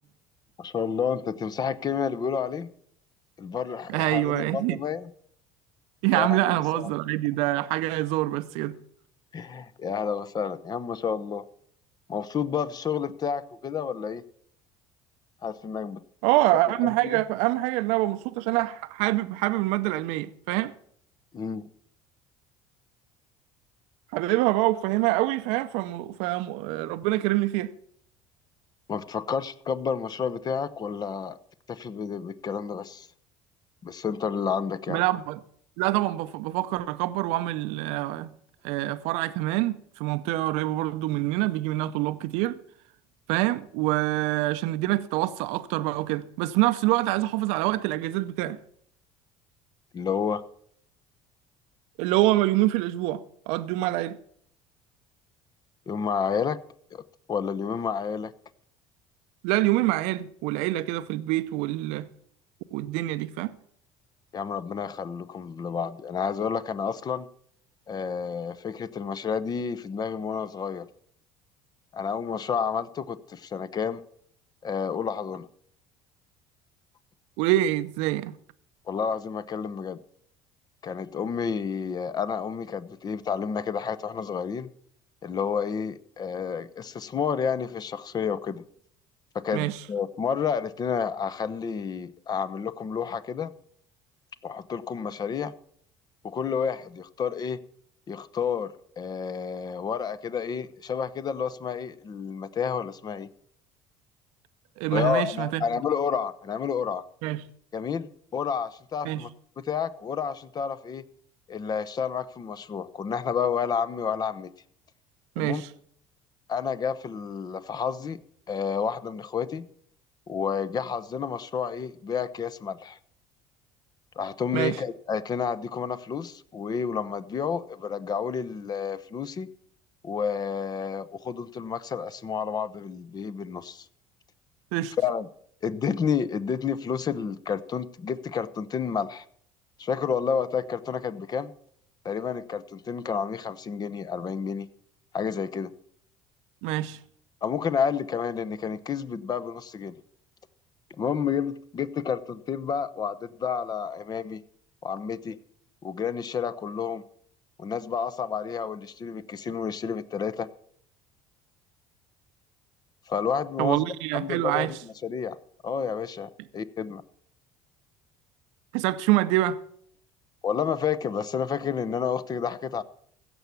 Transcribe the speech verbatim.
ما شاء الله، انت تمساح الكيمياء اللي بيقولوا عليه، البر حقيقي ايوه. البر باين. يا يا عم لا، اهلا انا بهزر وسهلا. عادي، ده حاجه هزار بس كده. يا اهلا وسهلا يا عم، ما شاء الله. مبسوط بقى في الشغل بتاعك وكده ولا ايه؟ حاسس انك بت- اه، بتعمل اهم حاجه حاجه، اهم حاجه ان انا ابقى مبسوط عشان انا حابب حابب الماده العلميه، فاهم؟ مم. حاببها بقى وفاهمها قوي، فاهم؟ فم... فم... ربنا كرمني فيها. ما بتفكرش تكبر المشروع بتاعك ولا تكتفي ب- بالكلام ده بس، بالسنتر اللي عندك يعني؟ لا، لا طبعا بف- بفكر اكبر واعمل آه، آه، فرع كمان في منطقه قريبه برضو مننا، بيجي منها طلاب كتير، فاهم؟ وعشان الدنيا تتوسع اكتر بقى وكده، بس في نفس الوقت عايز احافظ على وقت الاجازات بتاعي، اللي هو اللي هو يومين في الاسبوع اقضي يوم مع العيله. يوم مع عيالك ولا اليومين مع عيالك؟ لا، اليومين مع عيالي والعيله كده في البيت وال... والدنيا دي، فاهم؟ يا عم ربنا يخليكم لبعض. انا عايز اقول لك انا اصلا آه، فكرة المشاريع دي في دماغي من وانا صغير. انا اول مشروع عملته كنت في سنة كام؟ آه، اولى حضانة. وليه ازاي يعني؟ والله العظيم اكلم بجد. كانت امي، انا امي كانت بت- ايه بتعلمنا كده حاجات واحنا صغيرين، اللي هو ايه آه، استثمار يعني في الشخصية وكده. فكانت ماشي. في مرة قالت لنا هخلي أعمل لكم لوحة كده وأحط لكم مشاريع، وكل واحد يختار إيه، يختار آه ورقة كده إيه شبه كده، اللي هو اسمها إيه المتاهة ولا اسمها إيه؟ ما اه ماشي، ما أنا- تفهم. هنعمله قرعة، هنعمله قرعة. ماشي. جميل، قرعة عشان تعرف ماشي. المشروع بتاعك، وقرعة عشان تعرف إيه اللي هيشتغل معاك في المشروع. كنا إحنا بقى ولا عمي ولا عمتي. المهم، ماشي. أنا جا في ال- في حظي آه واحدة من إخواتي، وجه حظنا مشروع ايه بيع اكياس ملح. راحت امي ايه ماشي. كانت قالت لنا هديكم انا فلوس وايه، ولما تبيعوا ابقى رجعوا لي ال- فلوسي و... وخدوا انتوا المكسب قسموه على بعض بال- بايه بالنص. قشطة. فعلا ادتني ادتني فلوس الكرتون، جبت كرتونتين ملح. مش فاكر والله وقتها الكرتونه كانت بكام. تقريبا الكرتونتين كانوا عاملين خمسين جنيه اربعين جنيه، حاجه زي كده، ماشي. او ممكن اقل كمان لان كان الكيس بيتباع بنص جنيه. المهم جبت جبت كرتونتين بقى، وعديت بقى على عمامي وعمتي وجيران الشارع كلهم، والناس بقى أصعب عليها، واللي يشتري بالكيسين واللي يشتري بالتلاتة. فالواحد من طب وهو صغير والله الحمد حلو، لله بيعمل عايش. مشاريع. اه يا باشا، ايه خدمة. كسبت فيهم قد ايه بقى؟ والله ما فاكر، بس أنا فاكر إن أنا أختي ضحكت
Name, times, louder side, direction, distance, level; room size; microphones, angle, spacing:
voice 1, 0.6-2.7 3.4-5.1 6.1-6.9 9.3-11.4 12.1-14.2 15.4-16.0 16.8-17.2 21.3-21.7 28.9-31.4 31.7-33.1 33.8-35.0 49.9-50.4 55.9-56.6 56.9-58.3 64.3-67.3 67.9-70.9 71.9-74.0 74.6-75.5 78.9-80.0 80.8-84.7 85.2-88.6 89.3-93.5 94.4-95.5 96.2-97.6 98.1-103.3 104.9-107.0 107.7-109.3 109.6-111.0 111.5-114.5 115.4-115.6 116.5-118.2 118.5-119.7 120.3-123.0 124.2-129.5 130.0-133.9 135.0-135.3 135.6-139.2 139.8-141.5 142.0-144.7 145.1-145.7 147.4-149.9 151.0-154.4 154.8-155.4 155.8-157.0 157.6-160.5 163.1-163.8 164.1-164.8 165.0-165.4 165.6-167.0 170.4-172.8, left 7 dB, 35° left, 0.9 m, -30 dB
voice 2, 3.9-4.8 6.0-8.8 16.2-20.7 24.1-27.7 34.9-35.4 35.8-38.3 38.6-42.6 43.3-48.6 52.0-54.2 59.4-62.1 62.7-63.5 77.4-78.3 89.5-89.8 104.8-105.6 107.2-107.4 109.0-109.3 115.4-115.7 124.5-124.8 134.7-134.9 146.6-147.0 163.6-164.8 168.7-169.6, right 16 dB, 80° right, 0.6 m, -25 dB
15.5 x 7.0 x 7.1 m
supercardioid pair, 95°, 11 cm